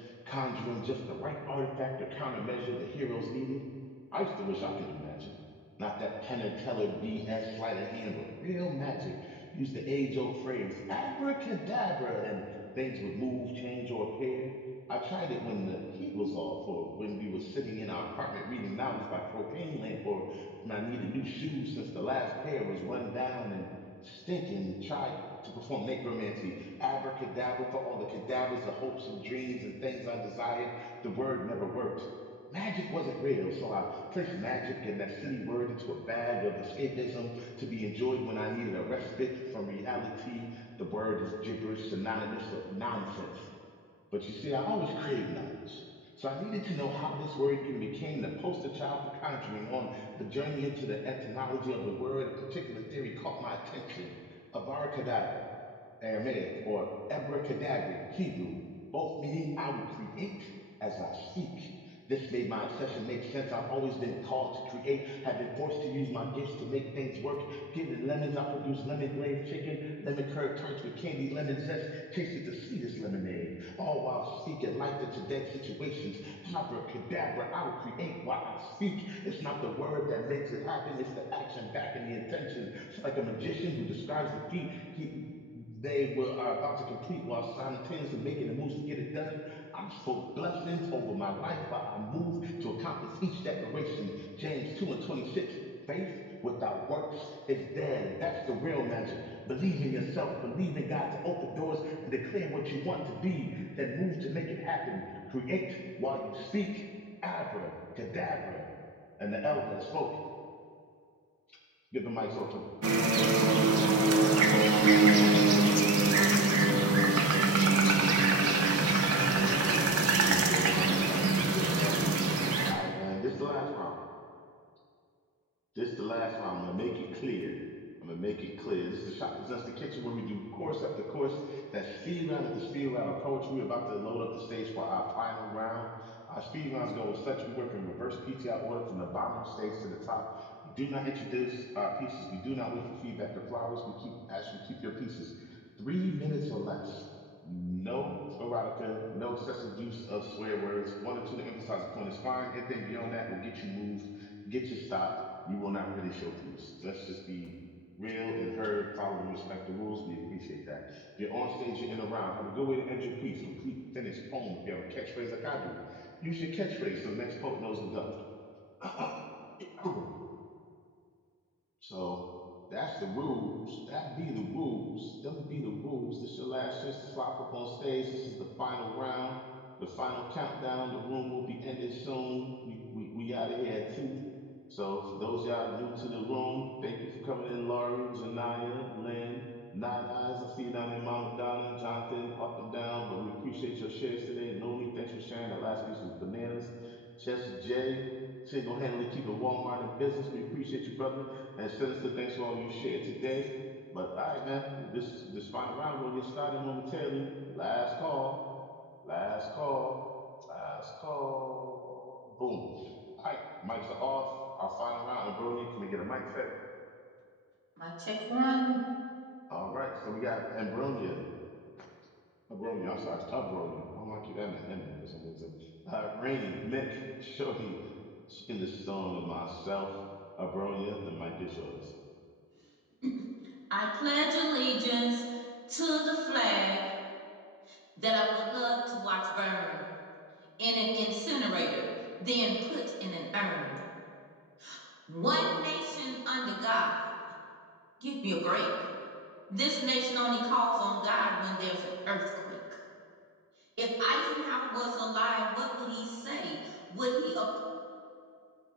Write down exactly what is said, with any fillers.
conjuring just the right artifact or countermeasure the heroes needed. I used to wish I could do magic. Not that Penn and Teller B S sleight of hand, but real magic. Use the age old phrase, abracadabra, and things would move, change, or appear. I tried it when the heat was off, or when we were sitting in our apartment reading novels by propane lamp, or when I needed new shoes since the last pair was run down and stinking. Tried to perform necromancy, abracadabra for all the cadavers of hopes and dreams and things I desired. The word never worked. Magic wasn't real, so I placed magic and that silly word into a bag of escapism to be enjoyed when I needed a respite from reality. The word is gibberish, synonymous with nonsense. But you see, I always craved knowledge. So I needed to know how this word even became the poster child for conjuring. On the journey into the etymology of the word, a particular theory caught my attention. Avaricadabra, Aramaic, or abracadabra, Hebrew, both meaning I will create as I speak. This made my obsession make sense. I've always been called to create, have been forced to use my gifts to make things work. Given lemons, I produce lemon glazed chicken, lemon curd tarts with candied lemon zest, tasted the sweetest lemonade, all while speaking life into dead situations. Abracadabra, I will create while I speak. It's not the word that makes it happen. It's the action backing the intention. It's like a magician who describes the feat he, they will, are about to complete while simultaneously making the moves to get it done. I spoke blessings over my life while I moved to accomplish each declaration. James two and twenty-six. Faith without works is dead. That's the real magic. Believe in yourself, believe in God to open doors and declare what you want to be, then move to make it happen. Create while you speak. Abracadabra. And the elder has spoken. Get the mics open. All right, man. This is the last round. This is the last round. I'm going to make it clear. I'm going to make it clear. This is the Shop Presents the Kitchen where we do course after course. That speed round after speed round of poetry. We're about to load up the stage for our final round. Our speed rounds go as such. We work in reverse P T R order from the bottom of the stage to the top. We do not introduce our pieces. We do not wait for feedback or flowers. We keep, ask you to keep your pieces three minutes or less. No erotica, no excessive use of swear words. One or two to emphasize a point is fine. Anything beyond that will get you moved, get you stopped. You will not finish your piece. Let's just be real and heard, follow and respect the rules. We appreciate that. If you're on stage, you're in a round. Have a good way to end your piece. Complete, finished poem. If you have a catchphrase like I do, use your catchphrase so the next poet knows to go. So that's the rules. That be the rules. Them be the rules. This your last chance to slop up on stage. This is the final round, the final countdown. The room will be ending soon. We we we out of here at two. So for those y'all new to the room, thank you for coming in, Laurie, Janaya, Lynn, Nine Eyes. I see you down there, Mama Donna, Jonathan, up and down. But we appreciate your shares today. Looney, thanks for sharing. That last piece was bananas. Just Jay, single-handedly keeping Walmart in business. We appreciate you, brother. And Sinister, thanks for all you shared today. But all right, man, this, this final round going to get started momentarily. Last call, last call, last call. Boom. All right, mics are off. Our final round. And Bronia, can we get a mic check? Mic check one. All right. So we got Ambronia. Abronia, I'm sorry. Abronia. I don't know, I keep adding that N there for some reason. Uh, Rainy, Mick, Shorty, Shaking the Stone, and myself. Abronia, the mic is yours. I pledge allegiance to the flag that I would love to watch burn in an incinerator, then put in an urn. One nation under God. Give me a break. This nation only calls on God when there's an earthquake. If Eisenhower was alive, what would he say? Would he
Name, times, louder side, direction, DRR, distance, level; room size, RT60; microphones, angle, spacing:
voice 1, 0.0-3.6 4.1-5.3 5.8-14.5 14.9-23.7 24.0-25.2 25.4-32.1 32.5-43.5 44.1-45.8 46.2-55.4 56.0-58.6 58.9-60.5 60.8-95.4 95.9-96.1 96.4-106.8 107.2-108.7 109.2-110.1 111.9-112.6 114.5-114.7 116.7-116.9 119.9-122.0 122.7-123.9 125.7-127.5 128.0-147.0 147.4-148.1 148.4-155.1 155.5-157.7 158.0-168.1 168.8-169.1 169.8-170.0 171.8-172.2 172.7-179.3 179.8-184.2 184.7-189.4 189.7-198.1 198.5-203.5 203.9-208.3 209.0-210.0 210.5-216.5 219.5-221.2 221.8-221.9 222.5-227.9 228.3-230.0 230.4-231.9, left 1 dB, 5° left, -8 dB, 1.0 m, -36 dB
sound 1, 112.8-122.7, right 3 dB, 90° right, 0.8 m, -25 dB
voice 2, 117.6-118.0 118.6-120.4, left 8 dB, 55° left, 7 dB, 0.5 m, -42 dB
voice 3, 217.8-218.8 233.0-233.2 233.7-235.4 235.7-236.9 237.7-239.8 240.6-241.9 242.2-243.8 244.6-244.8 245.1-247.0 248.0-248.7 249.5-252.6 253.8-257.6, right 1 dB, 50° right, -5 dB, 2.5 m, -31 dB
16.5 x 7.4 x 2.5 m, 2.2 s
head